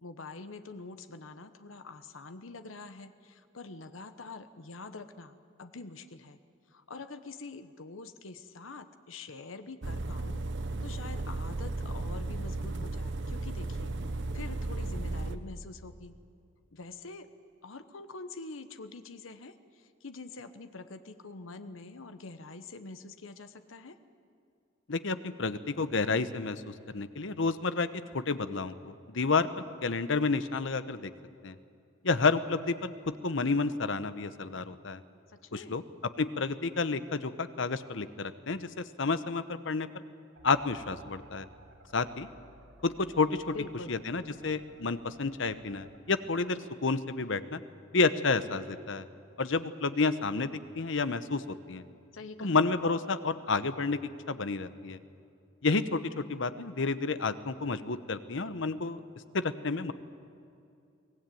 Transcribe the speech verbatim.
Mobile में तो notes बनाना थोड़ा आसान भी लग रहा है, पर लगातार याद रखना अब भी मुश्किल है। और अगर किसी दोस्त के साथ शेयर भी कर पाऊं, तो शायद आदत और भी मजबूत हो जाए, क्योंकि देखिए, फिर थोड़ी जिम्मेदारी भी महसूस होगी। वैसे और कौन-कौन सी छोटी चीजें हैं कि जिनसे अपनी प्रगति को मन में और गहराई से महसूस किया जा सकता है? देखिए, अपनी प्रगति को गहराई से महसूस करने के लिए रोजमर्रा के छोटे बदलावों को दीवार पर कैलेंडर में निशान लगाकर देख सकते हैं, या हर उपलब्धि पर खुद को मनी मन सराहना भी असरदार होता है। सच कुछ में? लोग अपनी प्रगति का लेखा जोखा कागज पर लिख कर रखते हैं, जिससे समय समय पर पढ़ने पर आत्मविश्वास बढ़ता है। साथ ही खुद को छोटी छोटी बिल्कुल। खुशियां देना, जिससे मनपसंद चाय पीना या थोड़ी देर सुकून से भी बैठना भी अच्छा एहसास देता है। और जब उपलब्धियां सामने दिखती हैं या महसूस होती हैं, सही तो मन कहा। में भरोसा और आगे बढ़ने की इच्छा बनी रहती है। यही छोटी-छोटी बातें धीरे-धीरे आदतों को मजबूत करती हैं और मन को स्थिर रखने में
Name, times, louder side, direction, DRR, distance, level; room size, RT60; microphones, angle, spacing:
voice 1, 0.0-6.4 6.7-10.4 10.8-13.9 14.3-16.1 16.7-17.3 17.6-24.0 35.3-35.8 43.5-44.0 52.1-52.6, left 3 dB, 90° left, 10 dB, 1.1 m, -45 dB
sound 1, 9.8-15.4, right 2 dB, 65° right, 1.0 m, -35 dB
voice 2, 24.9-27.9 28.1-29.5 29.8-31.1 31.4-31.6 32.0-32.9 33.2-35.0 35.5-35.8 36.2-39.9 40.4-41.4 41.9-42.3 42.8-43.5 43.9-47.6 47.9-49.0 49.4-51.8 52.4-55.0 55.6-59.0 59.3-59.9, left 4 dB, 70° left, 13 dB, 1.0 m, -30 dB
sound 2, 40.3-46.0, right 1 dB, 90° right, 4.3 m, -57 dB
23.5 x 18.0 x 9.2 m, 2.5 s
head